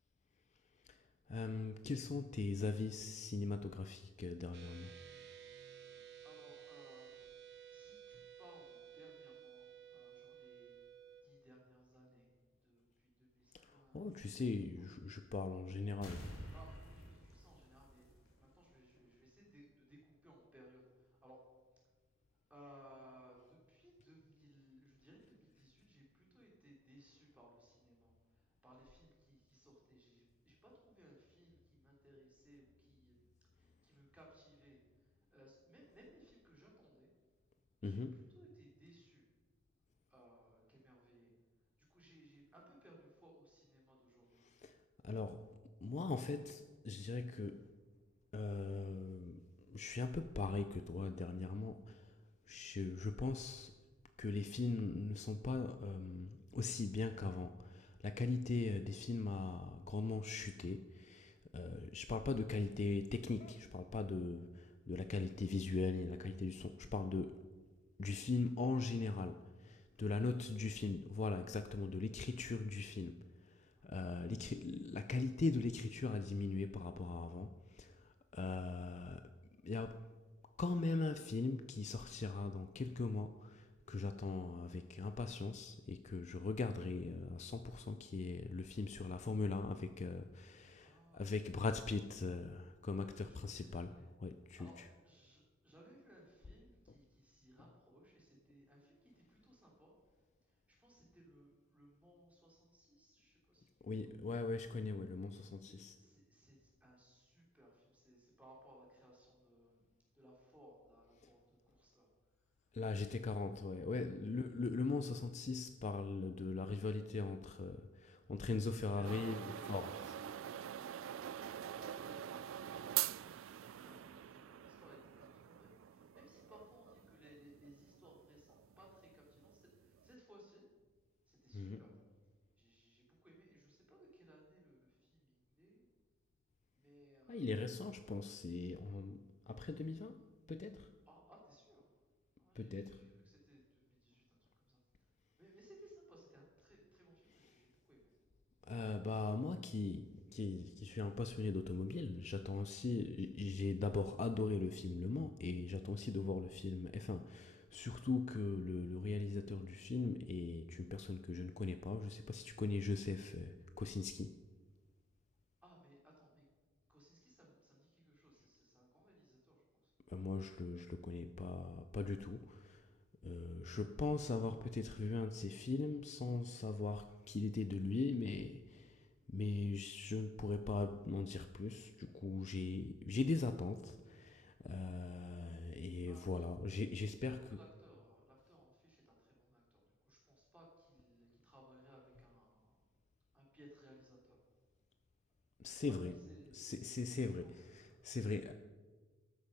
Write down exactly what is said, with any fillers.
Euh, quels sont tes avis cinématographiques euh, dernièrement? Alors, euh, si tu parles dernièrement, euh, genre les dix dernières années, depuis deux mille Oh, cinq, tu sais, je, je parle en général. ah, je, je sais en général, mais maintenant je vais, je vais, je vais essayer de, dé- de découper en périodes. Alors, euh, depuis deux mille, je dirais deux mille dix-huit, j'ai plutôt été déçu par le cinéma, par les films qui, qui sortaient. J'ai j'ai pas trouvé un film qui m'intéressait ou qui, qui me captivait. Euh, même, même les films que j'attendais, j'ai Mhm. plutôt été déçu euh, qu'émerveillé. Du coup, j'ai j'ai un peu perdu foi au cinéma d'aujourd'hui. Alors, moi, en fait, je dirais que euh, je suis un peu pareil que toi dernièrement. Je, je pense que les films ne sont pas euh, aussi bien qu'avant. La qualité euh, des films a grandement chuté. Euh, je parle pas de qualité technique, je parle pas de, de la qualité visuelle et de la qualité du son. Je parle de, du film en général, de la note du film, voilà exactement, de l'écriture du film. Euh, la qualité de l'écriture a diminué par rapport à avant. Euh, Il y a quand même un film qui sortira dans quelques mois que j'attends avec impatience et que je regarderai à cent pour cent, qui est le film sur la Formule un avec, euh, Ah, avec Brad Pitt euh, comme acteur principal. ouais. Ouais, tu, Alors, tu- j- j'avais vu un film qui, qui s'y rapproche et c'était un film qui était plutôt sympa. Je pense que c'était le, le Mans soixante-six, je sais pas si... Oui, ouais, ouais, je connais, ouais, Le Mans soixante-six. C'est c'est un super film, c'est c'est par rapport à la création de, de la Ford, la, la Ford de course là. La G T quarante, ouais. Ouais, le, le, le Mans soixante-six parle de la rivalité entre, euh, entre Enzo Ferrari et Ford. L'histoire est captivante, même, même si parfois on dit que les, les- les histoires vraies sont pas très captivantes, cette, cette fois-ci, c'était Mhm. super. J'ai j'ai- j'ai beaucoup aimé et je sais pas de quelle année le, le film il est, mais... Ah, il est euh, récent, je pense. C'est en- après deux mille vingt, peut-être. Ah, ah t'es sûr? Ah, j'ai Peut-être. j'ai cru que c'était deux mille dix-huit, un truc comme ça. Mais, mais c'était sympa, c'était un très, très bon film, j'ai j'ai beaucoup aimé. Euh, bah, moi qui, qui, qui suis un passionné d'automobile, j'attends aussi. J'ai d'abord adoré le film Le Mans et j'attends aussi de voir le film F un. Surtout que le, le réalisateur du film est une personne que je ne connais pas. Je sais pas si tu connais Joseph euh, Kosinski. Ah, mais attends, mais Kosinski, ça, me- ça me dit quelque chose, c'est c'est- c'est un grand réalisateur, je pense. Bah, moi, je le, je le connais pas, pas du tout. Euh, je pense avoir peut-être vu un de ses films sans savoir qu'il était de lui, mais, mais je ne pourrais pas en dire plus. Du coup, j'ai j'ai des attentes. Euh, et Bah, voilà, J'ai- j'espère surtout que... l'acteur, l'acteur en fiche est un très bon acteur, du coup je pense pas qu'il qu'il travaillerait avec un, un piètre réalisateur. C'est vrai, Vas-y, c'est c'est c'est- c'est c'est vrai, pense. c'est vrai.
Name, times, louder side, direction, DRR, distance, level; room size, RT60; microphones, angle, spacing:
voice 1, 0.8-4.9 13.5-16.3 37.8-38.2 44.4-44.8 45.0-45.5 45.8-47.7 48.3-52.1 52.5-53.7 54.2-67.5 68.0-79.3 79.6-80.0 80.6-93.9 94.2-94.9 103.8-106.0 112.7-119.9 131.5-131.8 137.3-140.9 142.5-143.1 148.6-164.3 170.1-172.9 173.2-187.6 195.6-196.1 196.5-198.5, left 3 dB, 35° left, 10 dB, 0.3 m, -40 dB
sound 1, 4.5-11.2, right 8 dB, 50° right, 0.9 m, -56 dB
voice 2, 6.2-7.1 7.7-10.7 11.2-12.3 12.6-14.5 14.8-14.9 16.5-18.1 18.4-21.4 22.5-33.2 33.6-37.1 37.8-39.3 40.1-41.3 41.9-44.4 70.2-70.3 73.8-74.2 90.8-91.3 92.9-94.1 94.5-103.7 105.6-109.8 110.1-112.1 112.4-112.7 113.1-113.4 114.2-114.6 118.8-130.7 131.3-132.0 132.6-135.9 136.7-137.6 141.1-141.9 142.4-144.8 145.4-148.1 165.6-166.4 166.9-169.9 184.6-184.8 186.1-186.5 187.1-192.8 193.3-194.4 195.8-198.1, right 1 dB, 5° right, -3 dB, 3.1 m, -63 dB
sound 2, 16.0-18.6 19.0-19.1, equal, 90° left, 2.7 m, -50 dB
sound 3, 119.0-130.1, right 11 dB, 65° right, 0.3 m, -45 dB
13.0 x 8.7 x 5.4 m, 1.4 s
head